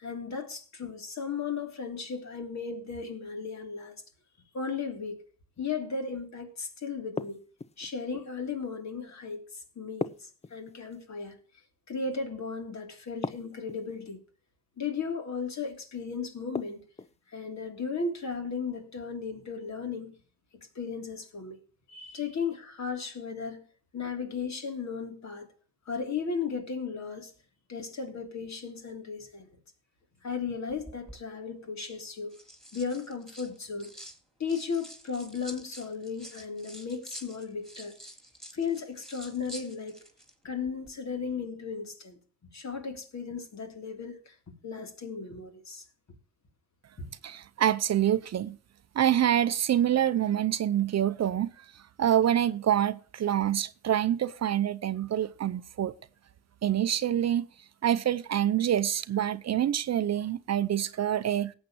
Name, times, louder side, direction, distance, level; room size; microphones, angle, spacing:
voice 1, 0.0-4.0 4.5-5.3 5.6-7.4 7.8-9.5 9.7-11.4 11.9-14.2 14.8-16.8 17.3-20.1 20.7-21.6 21.9-23.6 23.9-25.5 25.9-27.3 27.7-29.6 30.2-32.4 32.7-33.9 34.4-38.0 38.5-40.0 40.4-42.2 42.5-45.8 47.0-47.1, left 5 dB, 50° left, 3.2 m, -35 dB
sound 1, 7.2-7.9 10.0-11.0 13.2-14.0 16.5-17.2, left 4 dB, 20° left, 0.6 m, -37 dB
sound 2, 30.7-31.2 32.1-34.2 34.5-40.3 40.6-40.9, equal, ahead, 3.5 m, -48 dB
voice 2, 47.2-48.6 48.9-55.9 56.6-57.5 57.8-61.5, right 10 dB, 45° right, 0.7 m, -26 dB
18.5 x 8.4 x 3.1 m
hypercardioid pair, 50°, 36 cm